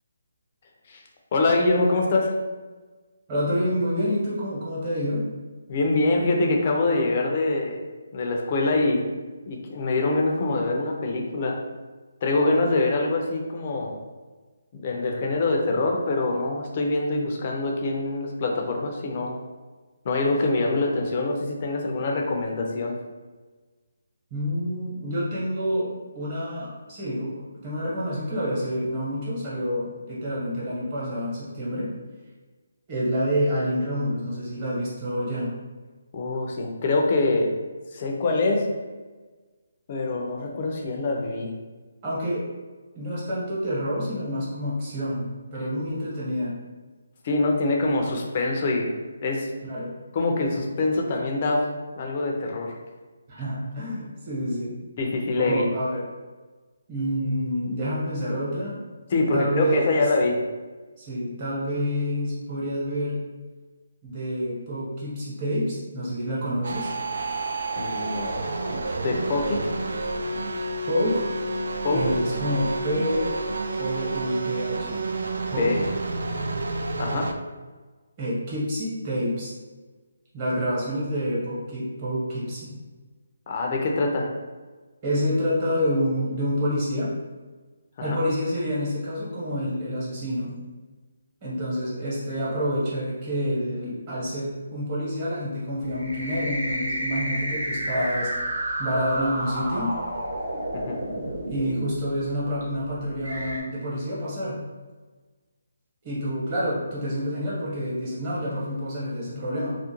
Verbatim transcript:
Hola Guillermo, ¿cómo estás? Hola Tori, muy bien. ¿Y tú cómo, cómo te ha ido? Bien, bien, fíjate que acabo de llegar de, de la escuela y, y que me dieron ganas como de ver una película. Traigo ganas de ver algo así como de- del género de terror, pero no estoy viendo y buscando aquí en las plataformas y no, no hay algo que me llame la atención. No sé si tengas alguna recomendación. Mm, yo tengo una, sí, u- tengo una recomendación que la vi hace no mucho, salió literalmente el año pasado, en septiembre. Es la de Alien Romulus, no sé si la has visto ya. Oh, sí, creo que sé cuál es, pero no recuerdo si ya la vi. Aunque no es tanto terror, sino es más como acción, pero es muy entretenida. Sí, ¿no? Tiene como suspenso y es Claro. como que el suspenso también da algo de terror. Sí, sí, sí. Sí, sí, sí, la he O, visto. a ver, mm, déjame pensar otra. Sí, porque Tal creo que esa ya la vez, vi. sí, tal vez podrías ver de Poughkeepsie Tapes, no sé si la conoces. ¿De Pocket? Poke Poke, es como P O U G H. Poke. P. Ajá. Eh, Kipsy Tapes, las grabaciones de Poughke- Poughkeepsie. Ah, ¿de qué trata? Ese trata de un, de un policía. El Ajá. policía sería en este caso como el, el asesino. Entonces, este aprovecha de que él, al ser un policía, la gente confía mucho en él. Entonces, imagínate que tú estás varado en algún sitio Ujú. y justo ves una, pra- una patrulla de policía pasar. Y tú, claro, tú te sientes genial porque dices, no, ya por fin puedo salir de este problema.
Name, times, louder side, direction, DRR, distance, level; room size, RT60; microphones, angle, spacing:
voice 1, 1.3-2.3 5.7-7.8 8.1-9.0 9.5-11.6 12.2-14.0 14.7-19.4 20.0-23.0 36.1-37.5 37.9-38.7 39.9-41.5 47.2-48.9 49.2-49.5 50.1-51.7 52.0-52.8 55.0-55.6 59.1-60.4 67.8-69.6 71.8-72.0 75.6-75.8 77.0-77.3 83.5-84.3 88.0-88.2 100.7-101.0, left 2 dB, 35° left, 0 dB, 0.4 m, -24 dB
voice 2, 3.3-5.2 24.3-31.9 32.9-35.5 42.0-42.4 42.9-45.3 45.5-46.6 49.6-49.9 53.3-54.7 55.4-56.0 56.9-58.8 59.3-60.1 61.0-63.2 64.0-66.9 70.9-71.3 71.9-73.3 73.8-75.0 75.5-75.7 78.2-79.5 80.3-82.7 85.0-87.1 88.0-90.5 91.4-98.3 98.8-99.9 101.5-104.6 106.0-109.7, equal, 30° right, -8 dB, 1.0 m, -28 dB
sound 1, 66.6-77.3, right 2 dB, 75° right, 0.3 m, -29 dB
sound 2, 95.8-101.9 102.6-102.7 103.2-103.6, equal, 60° right, 0.8 m, -30 dB
2.4 x 2.1 x 2.9 m, 1.3 s
hypercardioid pair, 165°, 0 cm